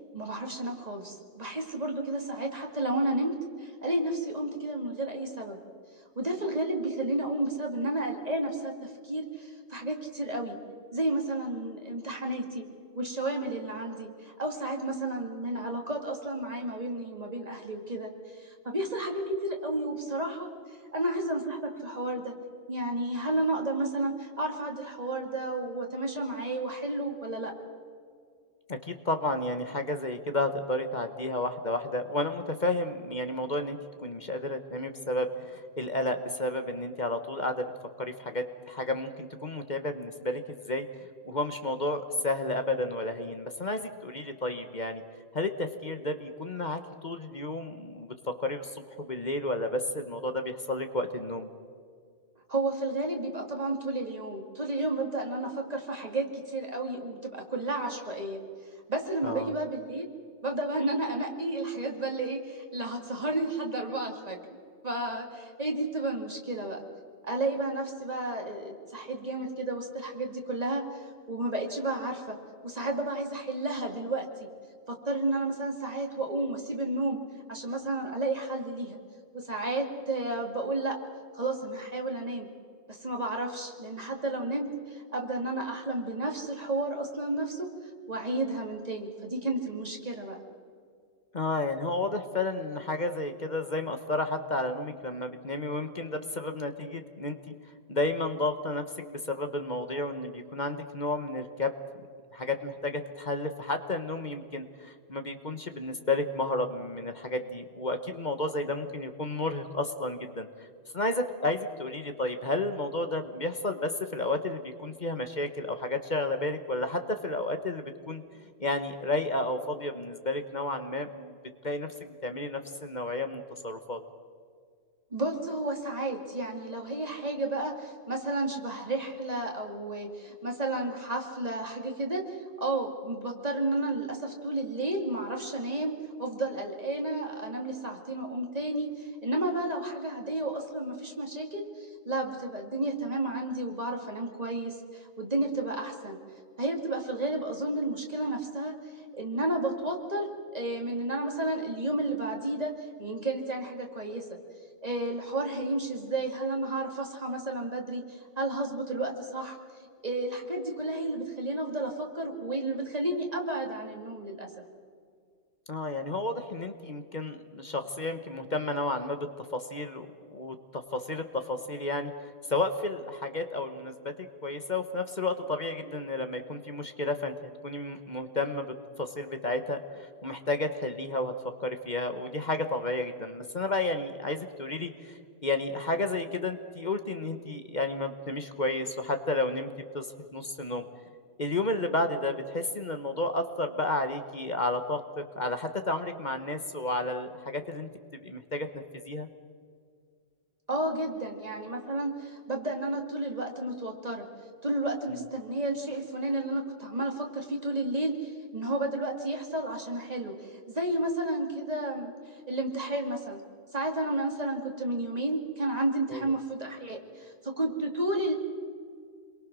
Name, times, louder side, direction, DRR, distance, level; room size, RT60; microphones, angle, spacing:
voice 1, 0.1-5.6 6.2-10.6 10.9-12.6 12.9-20.5 20.9-22.3 22.7-27.5 52.5-58.4 58.9-60.1 60.4-64.4 64.8-66.8 67.2-72.4 72.6-74.3 74.9-77.2 77.5-79.0 79.3-81.0 81.3-82.5 82.9-87.7 88.1-90.4 125.1-135.9 136.2-146.2 146.6-152.7 153.0-154.4 154.8-159.6 160.0-164.5 200.7-204.2 204.6-213.4 213.7-218.3, right 2 dB, 30° right, 1 dB, 2.7 m, -32 dB
voice 2, 28.7-37.7 38.0-40.9 41.2-45.0 45.3-51.5 59.2-59.5 91.3-97.4 97.9-101.7 102.3-110.5 110.9-118.2 118.6-121.3 121.6-124.0 165.7-172.1 172.5-189.7 189.9-190.1 190.3-190.8 191.4-197.9 198.2-199.3 205.1-205.2 216.1-216.3, left 2 dB, 35° left, 8 dB, 1.3 m, -32 dB
27.5 x 22.5 x 6.2 m, 2.1 s
omnidirectional pair, 1.3 m